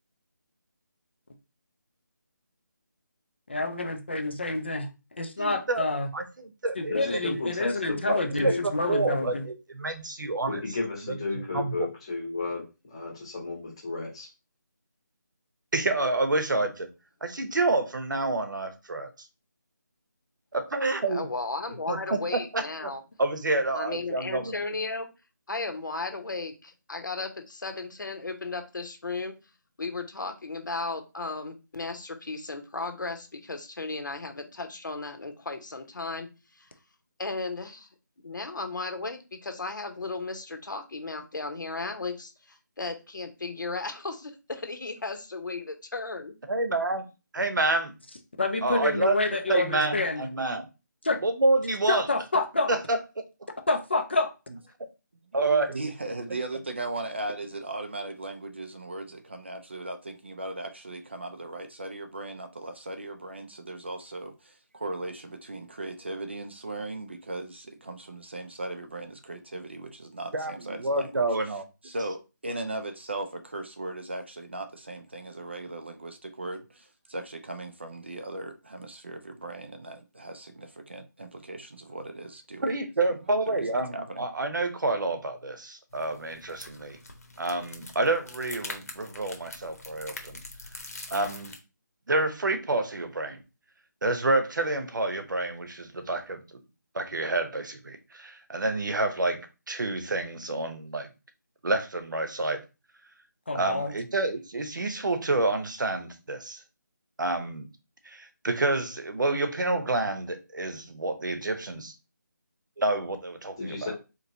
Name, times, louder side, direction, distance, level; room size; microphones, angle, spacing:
voice 1, 3.5-6.1 6.8-9.5 48.4-50.3 51.0-51.2 51.9-52.8 53.7-54.3 103.5-103.9, left 2 dB, 35° left, 0.4 m, -28 dB
voice 2, 5.4-5.8 6.1-6.2 6.6-7.0 8.1-10.6 11.1-11.2 11.5-11.9 15.7-16.9 17.2-19.1 20.5-21.2 21.9-22.9 23.2-24.5 46.5-47.0 47.3-47.9 48.6-49.2 49.5-50.7 51.2-52.1 52.7-53.0 55.3-55.8 70.3-71.6 82.6-87.0 87.4-90.4 91.1-91.5 92.1-93.4 94.0-96.4 96.9-101.1 101.6-102.6 103.5-106.6 107.2-107.7 108.1-111.9 112.8-114.0, right 2 dB, 75° right, 0.8 m, -28 dB
voice 3, 6.9-8.6 10.5-14.3 113.6-113.9, left 3 dB, 15° left, 0.9 m, -33 dB
voice 4, 21.1-23.0 23.7-25.1 25.5-29.4 29.8-36.3 36.6-36.7 37.2-37.9 38.2-46.3, left 3 dB, 75° left, 1.0 m, -35 dB
voice 5, 55.7-71.2 71.8-82.7 83.5-84.2, right 2 dB, 35° right, 0.4 m, -38 dB
sound 1, 85.9-91.6, left 2 dB, 50° left, 0.9 m, -44 dB
4.0 x 2.9 x 2.8 m
figure-of-eight pair, 175°, 10 cm